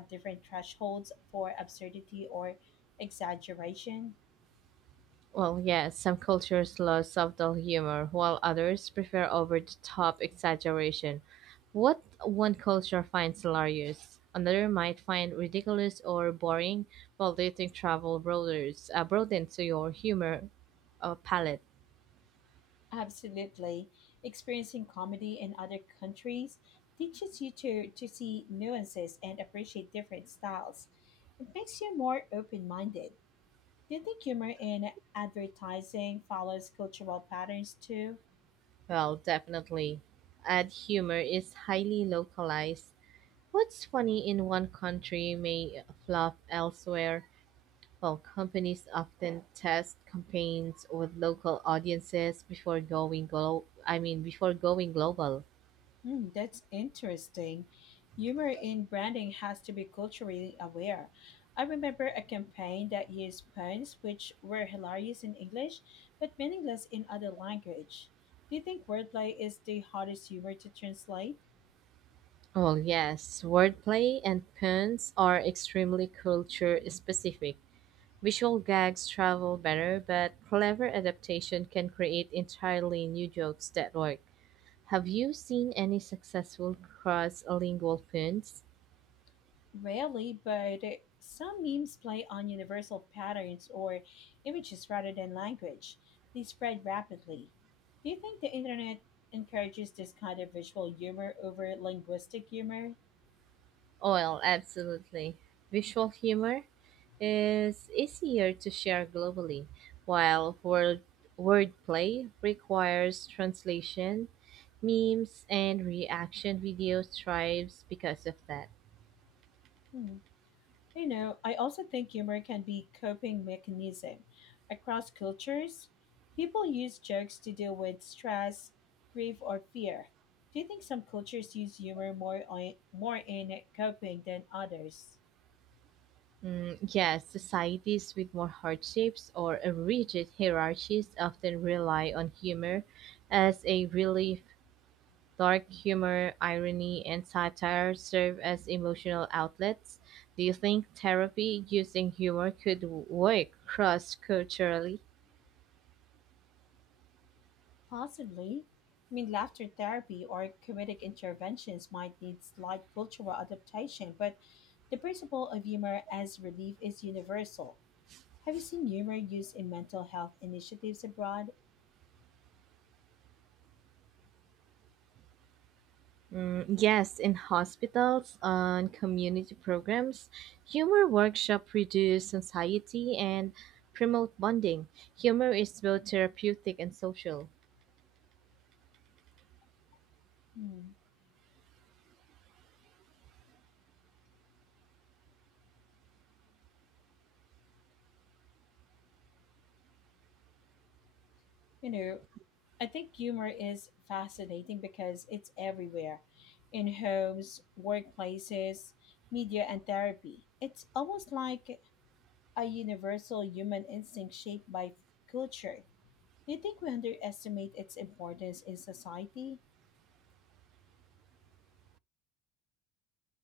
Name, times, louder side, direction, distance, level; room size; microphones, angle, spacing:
voice 1, 0.0-2.5 3.0-4.1 22.9-30.7 31.4-33.1 33.9-38.2 56.0-68.1 68.5-71.3 89.7-91.0 91.3-95.9 96.3-97.5 98.0-99.0 99.3-103.0 119.9-120.2 120.9-125.9 126.4-128.7 129.1-130.1 130.5-135.0 157.9-158.6 159.1-167.7 168.4-171.5 190.5-190.9 201.8-202.2 202.8-211.8 212.6-214.9 215.3-215.8 216.5-219.6, left 9 dB, 65° left, 0.7 m, -38 dB
voice 2, 5.3-14.0 14.3-20.5 21.0-21.6 38.9-40.0 40.4-42.8 43.5-45.8 46.1-47.2 48.0-49.8 50.1-55.4 72.5-77.5 78.2-84.2 84.9-88.4 104.0-105.4 105.7-106.6 107.2-111.0 111.4-117.7 118.0-118.7 136.4-144.4 145.4-149.8 150.1-155.0 176.3-183.7 184.0-187.5, right 13 dB, 50° right, 0.3 m, -31 dB
6.6 x 3.8 x 5.3 m
cardioid pair, 125°, 0 cm